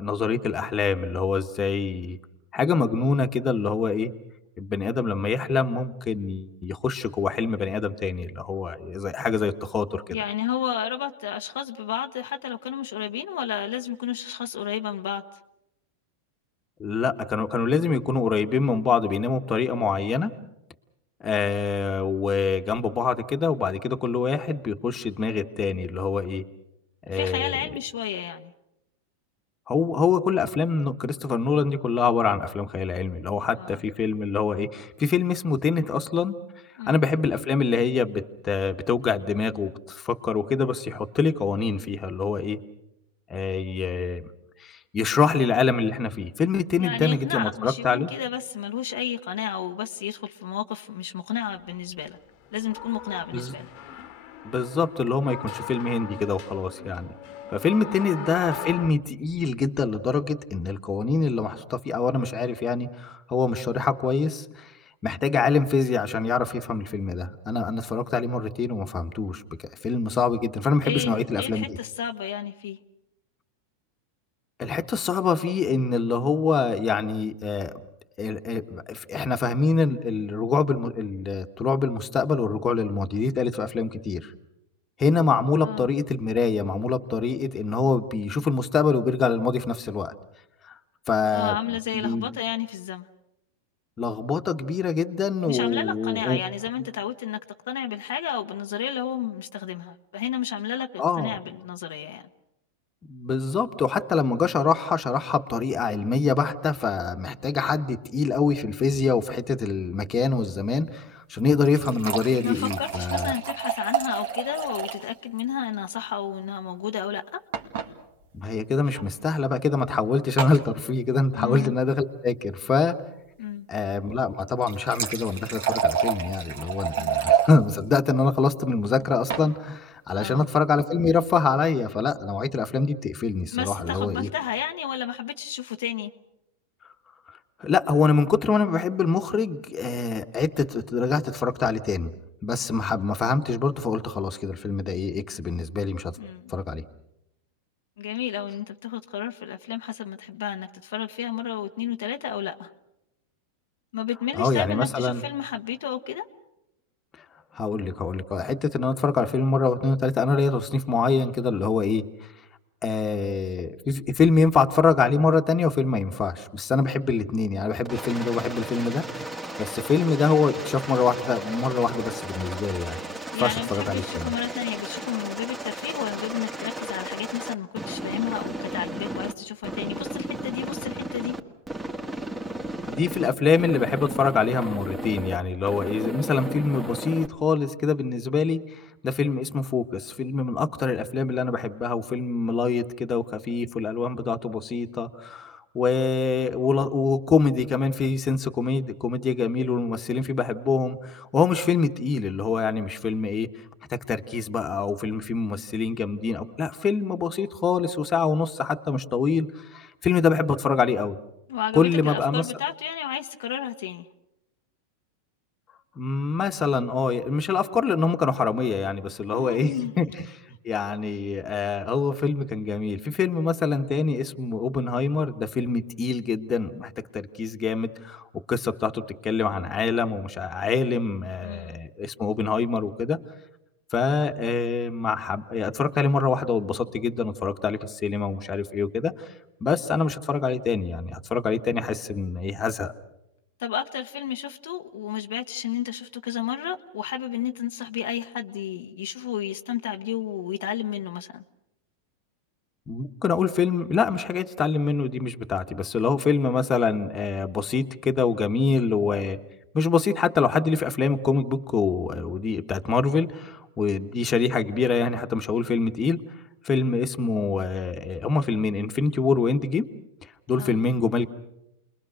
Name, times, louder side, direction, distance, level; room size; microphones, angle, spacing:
voice 1, 0.0-2.2 2.5-4.1 4.6-10.0 16.8-20.3 21.2-26.4 27.1-27.6 29.7-36.4 36.9-42.6 43.3-44.2 44.6-48.1 53.3-53.5 54.4-57.1 57.5-64.7 65.0-69.4 69.8-71.7 74.6-77.7 78.2-84.3 85.0-90.1 90.6-90.7 91.1-92.3 94.0-96.4 101.0-101.4 103.1-113.3 118.3-123.0 123.7-134.3 137.6-142.1 142.4-146.1 146.5-146.8 154.4-155.2 157.5-162.3 162.8-169.3 169.6-173.0 173.4-174.3 182.9-203.5 203.9-211.2 211.7-212.4 215.9-220.3 220.6-228.2 228.5-233.2 233.9-239.3 239.6-242.9 252.9-259.4 259.7-266.2 266.6-269.9 270.5-271.3, left 5 dB, 25° left, 1.4 m, -25 dB
voice 2, 10.1-15.2 27.1-28.5 33.5-33.8 36.8-37.0 46.8-52.2 52.5-53.7 57.8-58.1 70.8-72.8 85.6-85.9 91.3-93.1 95.4-97.4 97.7-102.3 112.4-117.4 121.3-121.7 123.4-123.7 127.0-127.2 130.1-130.5 133.5-136.1 146.2-146.5 148.0-152.7 153.9-156.3 173.3-181.3 211.5-214.1 219.3-219.9 231.4-231.8 243.6-251.4 270.6-270.8, left 11 dB, 75° left, 1.0 m, -31 dB
sound 1, 52.4-58.9, left 13 dB, 55° left, 1.4 m, -38 dB
sound 2, 111.4-115.1 115.4-115.5 115.7-115.8 117.5-117.9 118.9-119.0 120.4-120.7 124.4-127.5 129.0-129.5, right 8 dB, 80° right, 2.2 m, -28 dB
Aircraft, 167.8-179.3 179.6-181.4 181.7-183.3 183.6-185.4 185.7-187.3, right 1 dB, 10° right, 1.8 m, -34 dB
28.5 x 21.5 x 6.5 m
hypercardioid pair, 125°, 0 cm